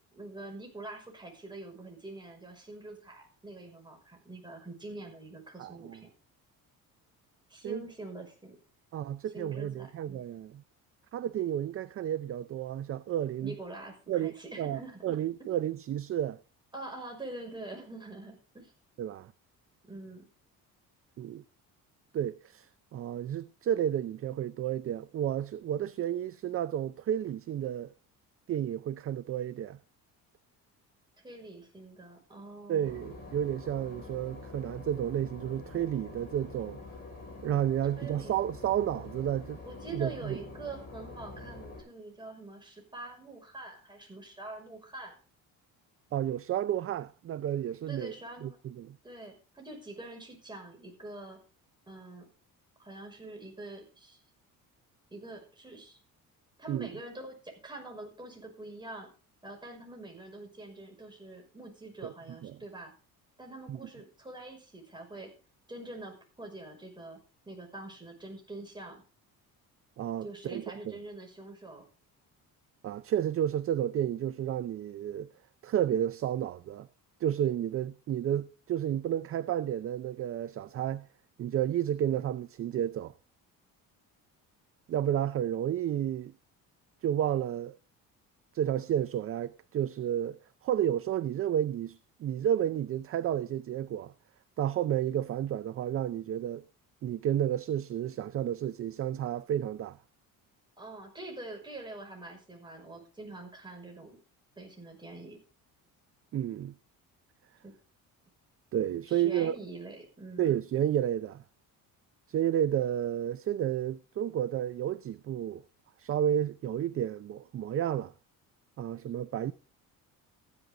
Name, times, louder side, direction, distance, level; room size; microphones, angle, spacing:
voice 1, 0.1-6.1 7.5-8.6 9.3-10.2 13.4-15.0 15.4-15.5 16.7-18.7 19.8-20.2 31.2-32.9 37.9-38.3 39.6-45.2 47.9-48.6 49.0-51.4 51.9-52.3 52.8-54.2 55.1-56.0 56.6-59.1 59.4-62.9 63.4-65.3 65.7-67.2 67.5-69.0 70.2-71.8 100.8-104.2 104.6-105.4 107.6-107.7 109.0-110.5, right 2 dB, 10° right, 5.9 m, -45 dB
voice 2, 5.6-6.0 7.6-7.8 8.9-10.6 11.1-13.5 14.1-16.4 19.0-19.3 21.2-21.4 22.1-27.9 28.5-29.8 32.7-36.8 37.4-39.6 39.9-40.4 46.1-48.1 48.4-49.0 56.7-56.9 62.0-62.1 62.4-62.6 63.7-63.8 70.0-71.0 72.8-75.3 75.6-76.9 77.2-81.1 81.4-83.1 84.9-86.3 87.0-87.8 88.5-94.1 94.6-96.6 97.0-100.0 106.3-106.7 108.7-109.6 110.4-111.4 112.3-115.6 116.0-118.1 118.8-119.5, right 10 dB, 40° right, 0.5 m, -31 dB
Boat Water vehicle / Engine, 32.8-41.8, left 2 dB, 25° left, 6.1 m, -46 dB
14.5 x 11.0 x 3.8 m
cardioid pair, 135°, 36 cm